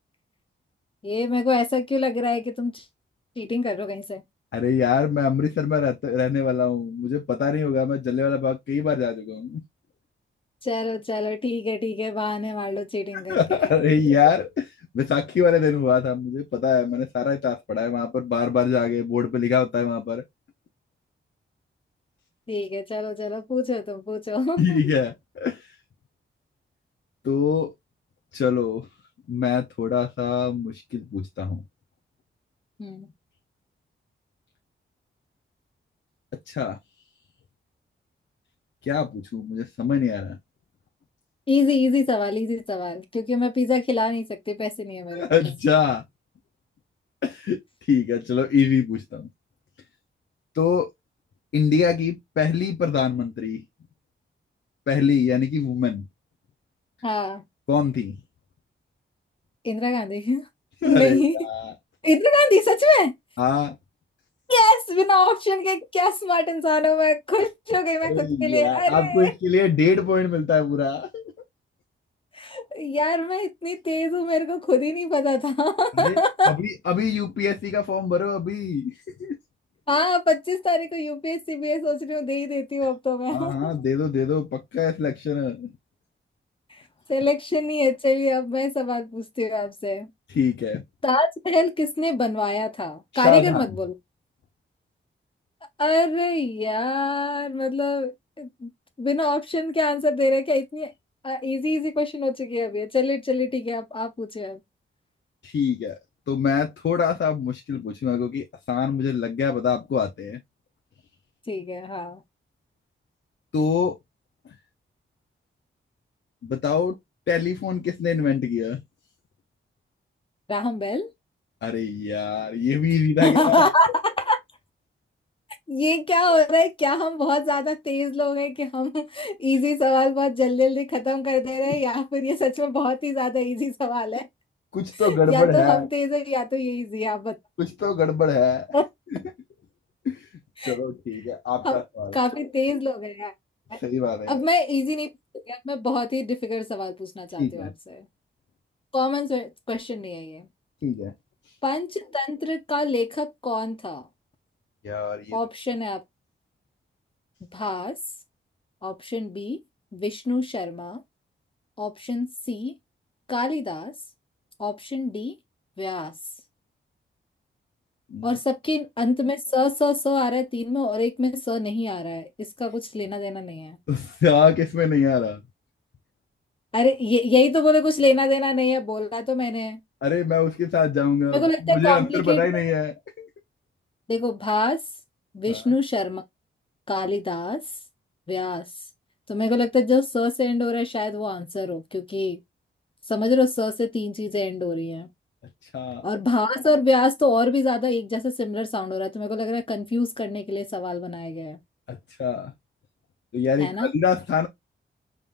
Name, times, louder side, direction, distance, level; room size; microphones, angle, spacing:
voice 1, 1.0-2.8 3.4-4.2 10.6-13.4 22.5-24.8 32.8-33.1 41.5-45.4 57.0-57.4 59.6-60.4 60.8-61.3 62.0-63.1 64.5-69.3 72.3-76.5 79.9-83.7 87.1-90.1 91.0-93.9 95.8-98.1 98.4-98.7 99.0-100.9 101.2-104.6 111.5-112.2 120.5-121.1 123.2-124.4 125.7-134.2 135.0-137.3 138.7-138.8 140.6-140.8 141.6-141.8 142.1-143.3 143.7-143.8 144.3-145.1 145.5-148.1 148.9-150.5 151.6-154.0 155.3-156.0 157.5-157.9 158.8-159.6 159.9-161.0 161.8-162.7 163.3-163.9 164.6-165.3 165.8-166.1 168.2-172.3 172.6-173.8 176.7-179.8 181.3-182.4 184.1-184.8 185.3-186.2 186.9-187.6 188.3-188.6 189.3-192.4 193.1-195.1 196.0-201.6 203.6-203.9, left 3 dB, 25° left, 0.7 m, -24 dB
voice 2, 4.5-9.6 13.3-20.2 24.6-25.6 27.2-27.7 28.3-28.9 29.3-31.6 36.5-36.8 38.9-40.4 45.1-46.0 47.2-47.6 47.9-49.3 50.5-50.9 51.5-53.6 54.9-56.0 57.7-58.2 60.8-61.7 63.4-63.8 68.0-71.3 76.0-76.2 76.5-78.9 79.2-79.4 83.3-85.7 90.3-90.8 93.1-93.8 105.4-106.0 106.3-110.4 113.5-114.0 116.4-117.0 117.3-118.8 121.6-123.6 134.7-135.9 137.6-138.7 140.1-140.2 140.6-142.2 143.8-144.4 147.4-147.7 150.8-151.1 154.8-155.4 168.1-168.4 173.9-175.4 180.0-183.3 185.5-185.6 195.7-196.0 201.9-202.5 203.3-204.5, left 7 dB, 60° left, 0.8 m, -23 dB
5.3 x 3.6 x 2.5 m
wide cardioid pair, 125°, 20 cm